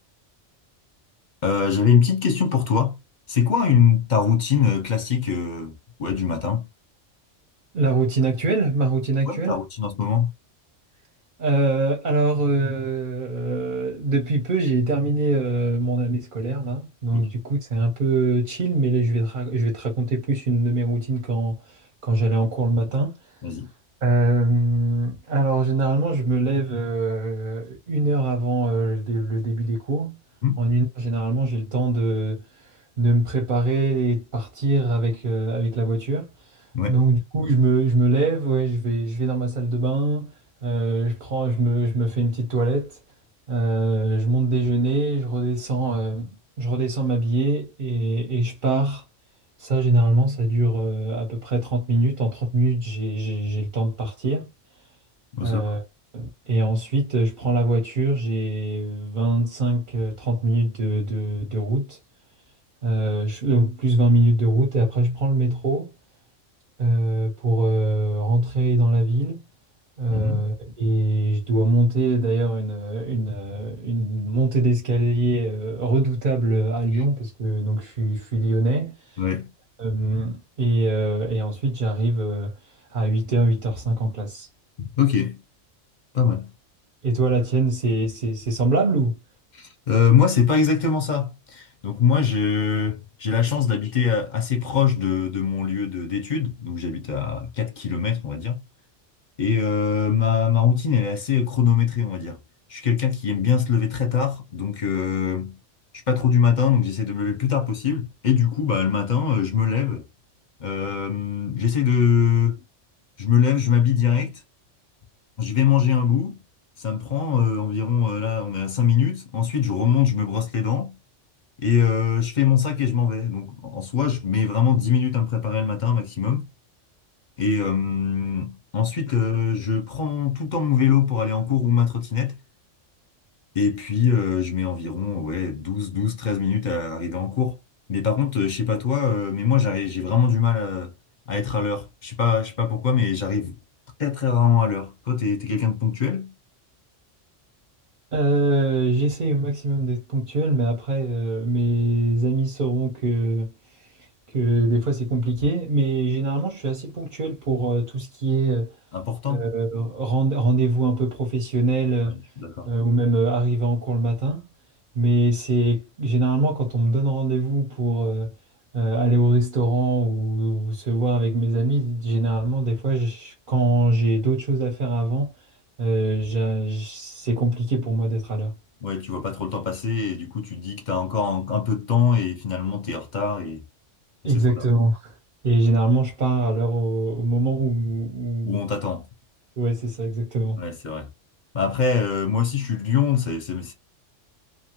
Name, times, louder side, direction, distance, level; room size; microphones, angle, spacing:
voice 1, 1.4-3.0 3.3-6.6 9.3-10.3 17.1-17.3 23.4-23.7 30.4-30.6 36.7-37.0 55.3-55.7 70.1-70.5 79.2-79.5 84.8-85.4 86.1-86.5 89.5-98.6 99.4-102.4 102.7-105.6 106.1-110.0 110.6-112.6 113.2-114.4 115.4-116.4 116.8-121.0 121.6-126.4 127.4-132.3 133.5-137.6 137.9-140.9 141.3-143.5 144.0-146.3 158.9-159.4 162.0-162.7 178.8-183.6 184.3-184.6 188.4-189.1 190.6-191.1 191.5-193.7, left 7 dB, 50° left, 0.6 m, -22 dB
voice 2, 7.7-9.6 11.4-23.2 24.0-30.2 30.6-40.3 40.6-43.0 43.5-46.3 46.6-49.0 49.6-54.5 55.4-55.8 56.1-62.0 62.8-65.9 66.8-69.4 70.0-79.2 79.8-82.5 82.9-84.5 87.0-89.2 148.1-153.9 154.3-158.7 159.3-162.2 162.6-164.4 164.9-168.3 168.7-175.3 175.8-178.5 184.2-185.1 185.4-188.6 189.6-190.6, right 2 dB, 45° right, 0.9 m, -23 dB
2.7 x 2.5 x 2.9 m
omnidirectional pair, 1.3 m